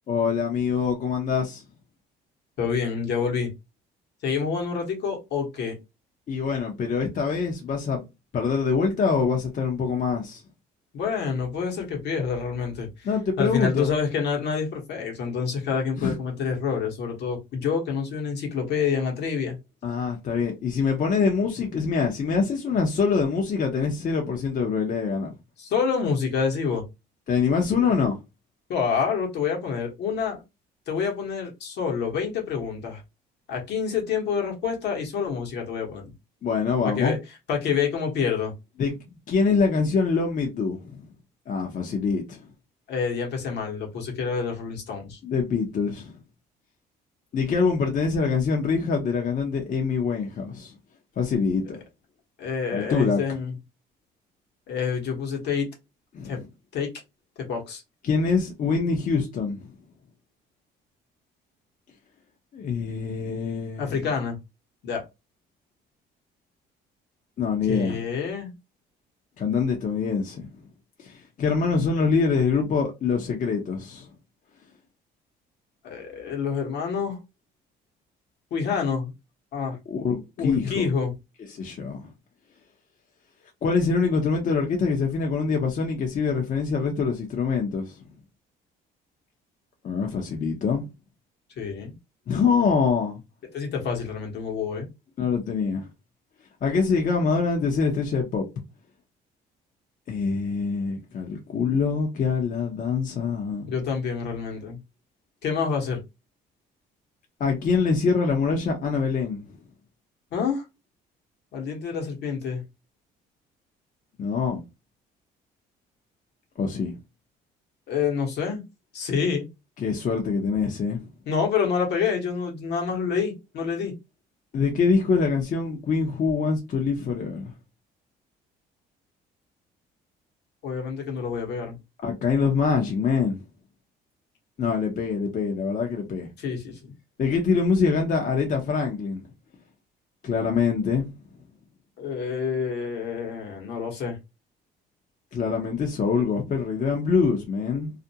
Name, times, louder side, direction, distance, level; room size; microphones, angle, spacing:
voice 1, 0.1-1.6 6.3-8.0 8.3-10.4 13.0-13.9 16.0-16.2 19.8-25.3 27.3-28.2 36.4-37.1 38.8-38.9 39.3-41.0 41.5-42.5 45.2-46.1 47.3-50.7 51.2-51.8 52.7-53.2 56.1-56.4 58.0-59.7 62.5-64.1 67.4-68.0 69.4-70.5 71.0-74.1 79.9-80.9 81.5-82.1 83.6-88.0 89.8-90.9 92.3-93.2 95.2-95.9 96.6-98.5 100.1-103.7 107.4-109.5 114.2-114.6 116.6-116.9 119.8-121.1 124.5-127.5 132.0-133.4 134.6-136.3 137.2-139.2 140.2-141.1 145.3-147.9, left 5 dB, 45° left, 0.7 m, -24 dB
voice 2, 2.6-3.5 4.2-5.7 10.9-13.1 13.4-19.5 25.6-26.8 28.7-30.4 30.9-33.0 33.5-36.1 36.8-37.2 37.5-38.5 42.9-45.2 52.4-53.5 54.7-55.7 56.2-56.4 56.7-56.9 57.4-57.8 63.8-64.4 64.8-65.0 67.7-68.5 75.8-77.2 78.5-79.1 79.5-79.8 80.4-81.1 91.6-91.9 93.5-94.9 103.7-104.8 105.4-106.0 110.3-110.7 111.5-112.6 117.9-118.6 118.9-119.5 121.3-123.9 130.6-131.8 136.4-136.9 142.0-144.2, left 6 dB, 70° left, 1.0 m, -27 dB
2.4 x 2.1 x 2.7 m
cardioid pair, 90°, 18 cm